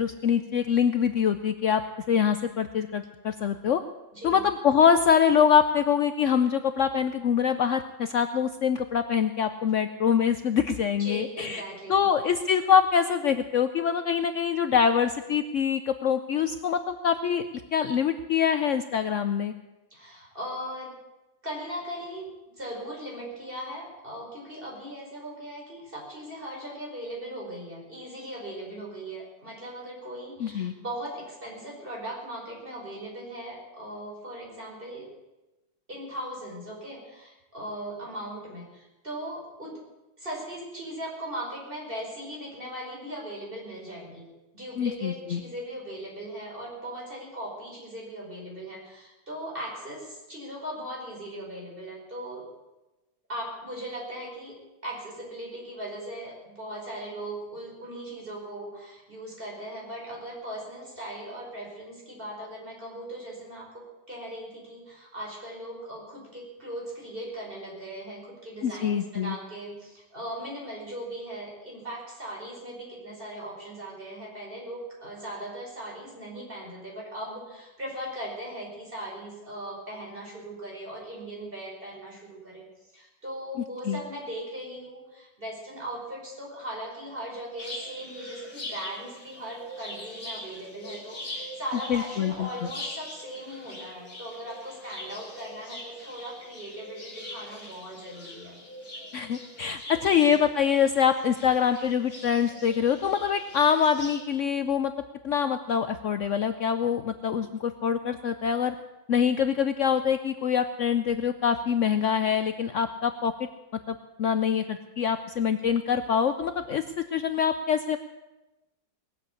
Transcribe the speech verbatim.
उसके नीचे एक लिंक भी दी होती है कि आप इसे यहाँ से परचेज़ कर कर सकते हो। तो जी। मतलब बहुत सारे लोग आप देखोगे कि हम जो कपड़ा पहन के घूम रहे हैं बाहर छह सात लोग सेम कपड़ा पहन के आपको मेट्रो में इसमें दिख जी, जाएँगे। तो एग्ज़ैक्टली। इस चीज़ को आप कैसे देखते हो कि मतलब कहीं न कहीं जो डाइवर्सिटी थी कपड़ों की उसको मतलब काफ़ी क्या लिमिट किया है इंस्टाग्राम ने? और कहीं न कहीं ज़रूर लिमिट किया है, अ, क्योंकि अभी ऐसा हो गया है कि सब चीज़ें हर जगह अवेलेबल हो गई है, ईज़िली अवेलेबल हो गई है। मतलब अगर कोई जी। बहुत एक्सपेंसिव प्रोडक्ट मार्केट में अवेलेबल है, अ, for example in thousands, okay, amount में, तो उत सस्ती चीज़ें आपको मार्केट में वैसी ही दिखने वाली भी अवेलेबल मिल जाएगी। जी, डुप्लीकेट जी। चीज़ें भी अवेलेबल है और बहुत सारी कॉपी चीज़ें भी अवेलेबल है। तो एक्सेस चीज़ों का बहुत ईज़िली अवेलेबल है। तो आप मुझे लगता है कि एक्सेसिबिलिटी की वजह से बहुत सारे लोग उन उन्हीं चीज़ों को यूज़ करते हैं। बट अगर पर्सनल स्टाइल और प्रेफ़रेंस की बात अगर मैं कहूँ, तो जैसे मैं आपको कह रही थी कि आजकल लोग अ, खुद के क्लोथ्स क्रिएट करने लग गए हैं, खुद के जी, डिज़ाइन्स जी। बना के, अ, मिनिमल जो भी है। इनफैक्ट साड़ीज़ में भी कितने सारे ऑप्शंस आ गए हैं। पहले लोग अ, ज़्यादातर साड़ीज़ नहीं पहनते थे, बट अब प्रेफ़र करते हैं कि साड़ीज़ अ, पहनना शुरू करें और इंडियन वेयर पहनना शुरू करें। तो वो जी। सब मैं देख रही हूँ। वेस्टर्न आउटफिट्स तो हालाँकि हर जगह सेम ही, जैसे कि ब्रांड्स भी हर कंट्री में अवेलेबल है, तो सारा बिल्कुल, फैशन बिल्कुल। ऑलमोस्ट सब सेम ही होता है। तो अगर आपको स्टैंड आउट करना है, तो थोड़ा क्रिएटिविटी दिखाना बहुत ज़रूरी है। अच्छा ये बताइए जैसे आप इंस्टाग्राम पे जो भी ट्रेंड्स देख रहे हो तो मतलब एक आम आदमी के लिए वो मतलब कितना मतलब अफोर्डेबल है? क्या वो मतलब उसको अफोर्ड कर सकता है? अगर नहीं कभी-कभी क्या होता है कि कोई आप ट्रेंड देख रहे हो काफ़ी महँगा है लेकिन आपका पॉकेट मतलब उतना नहीं है खर्च कि आप उसे मेंटेन कर पाओ तो मतलब इस सिचुएशन में आप कैसे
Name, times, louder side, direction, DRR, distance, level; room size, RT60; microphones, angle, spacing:
voice 1, 0.0-1.8 2.1-3.8 4.2-11.6 11.9-17.4 17.7-19.5 30.4-30.7 44.8-45.4 68.6-69.4 83.9-84.0 91.9-92.5 99.1-104.9 105.2-108.8 109.1-113.3 113.9-116.8 117.1-118.0, left 7 dB, 75° left, 9 dB, 0.7 m, -24 dB
voice 2, 4.1-4.4 11.0-12.1 19.9-20.9 21.4-35.1 35.9-39.8 40.2-44.2 44.5-52.5 53.3-54.5 54.8-82.6 82.9-98.6 100.1-100.4, right 1 dB, 25° right, -3 dB, 5.2 m, -39 dB
sound 1, 87.6-104.2, left 1 dB, 30° left, 2.7 m, -42 dB
19.5 x 7.9 x 8.4 m, 1.0 s
omnidirectional pair, 2.0 m